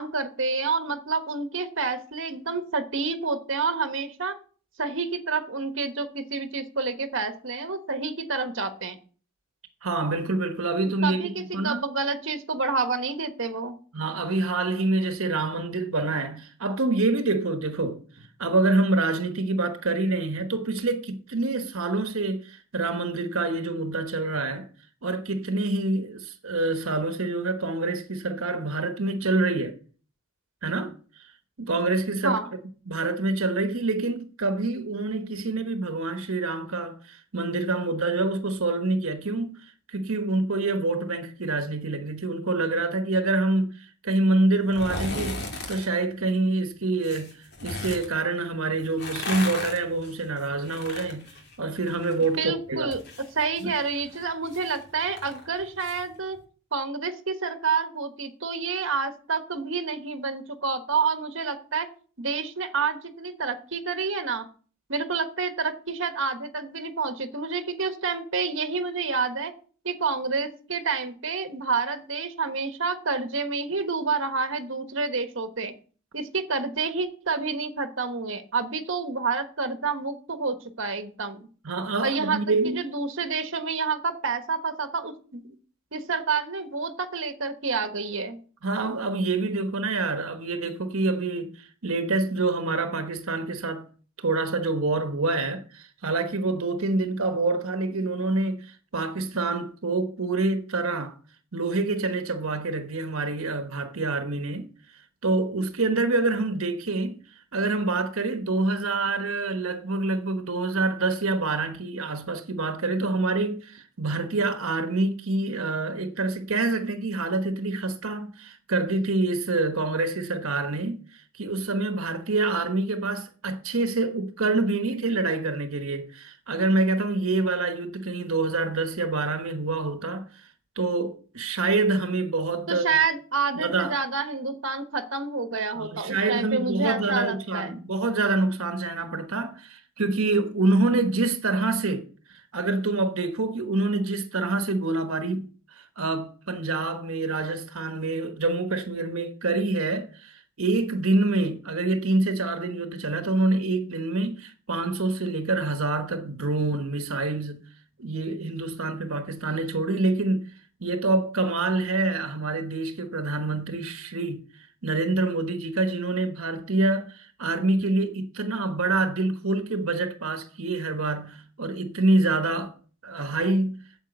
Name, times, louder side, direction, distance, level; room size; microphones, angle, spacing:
voice 1, 0.0-4.4 4.8-9.0 11.0-13.8 32.2-32.5 52.4-53.0 53.3-56.4 56.7-61.9 62.2-64.5 64.9-69.5 69.8-75.7 76.1-81.5 82.0-85.6 85.9-88.4 132.7-137.7, right 4 dB, 60° right, 1.3 m, -28 dB
voice 2, 9.8-11.8 13.9-18.0 18.4-24.7 25.0-29.8 30.6-31.3 31.6-32.4 32.9-39.6 39.9-45.4 45.7-51.3 51.6-52.9 53.6-53.7 81.6-82.8 88.6-93.8 94.2-101.2 101.5-104.7 105.2-107.2 107.5-130.5 130.8-133.0 133.6-133.9 135.8-157.6 158.0-160.5 160.8-172.7 173.0-173.8, right 2 dB, 80° right, 1.1 m, -26 dB
sound 1, 44.6-45.9 47.0-48.1 48.8-52.3 52.6-56.0 56.4-56.5, left 2 dB, 50° left, 2.6 m, -36 dB
9.1 x 7.7 x 7.9 m
head